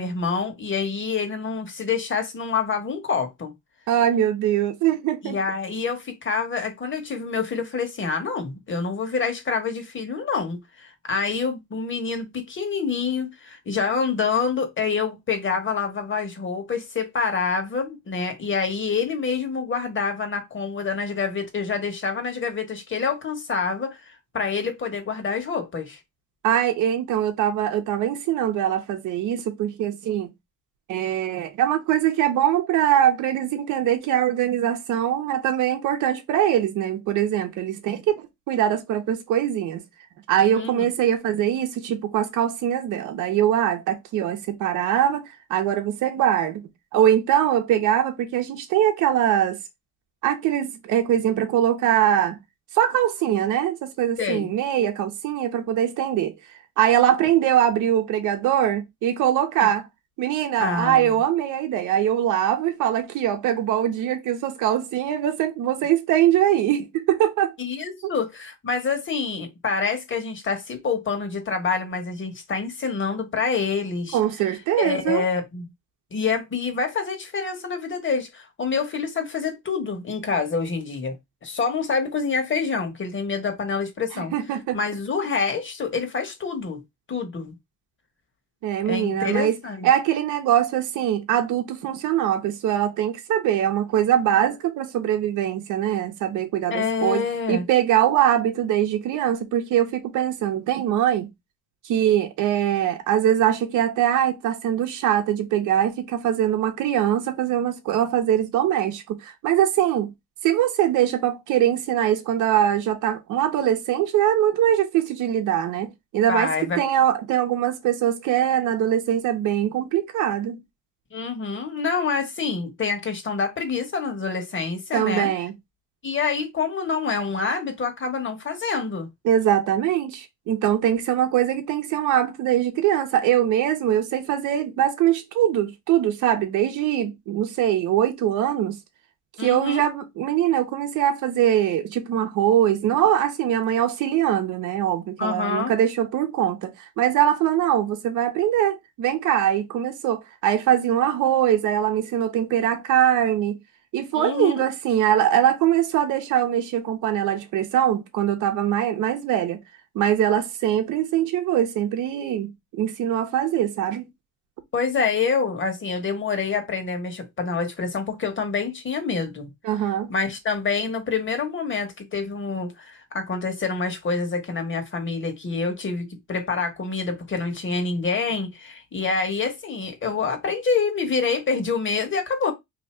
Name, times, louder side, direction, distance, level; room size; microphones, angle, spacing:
voice 1, 0.0-3.5 5.2-26.0 40.5-40.9 54.2-54.5 60.6-61.2 67.6-74.2 74.8-75.7 76.1-81.1 81.4-84.3 84.7-86.8 87.1-87.5 88.8-89.9 96.7-97.6 116.3-116.8 121.1-125.3 126.0-129.1 139.4-139.9 145.2-145.7 154.1-154.6 164.7-169.5 170.1-182.5, left 5 dB, 40° left, 1.2 m, -27 dB
voice 2, 3.9-5.4 26.4-30.3 30.9-39.8 40.3-46.6 46.9-49.6 50.2-52.4 52.7-56.3 56.8-59.8 60.2-67.5 74.1-75.2 84.2-84.8 88.6-89.6 89.8-97.2 97.5-101.3 101.8-110.1 110.4-120.6 124.9-125.5 129.2-138.8 139.4-153.5 153.9-159.6 159.9-164.0 169.6-170.1, right 11 dB, 85° right, 0.7 m, -22 dB
2.8 x 2.6 x 4.3 m
cardioid pair, 90°, 30 cm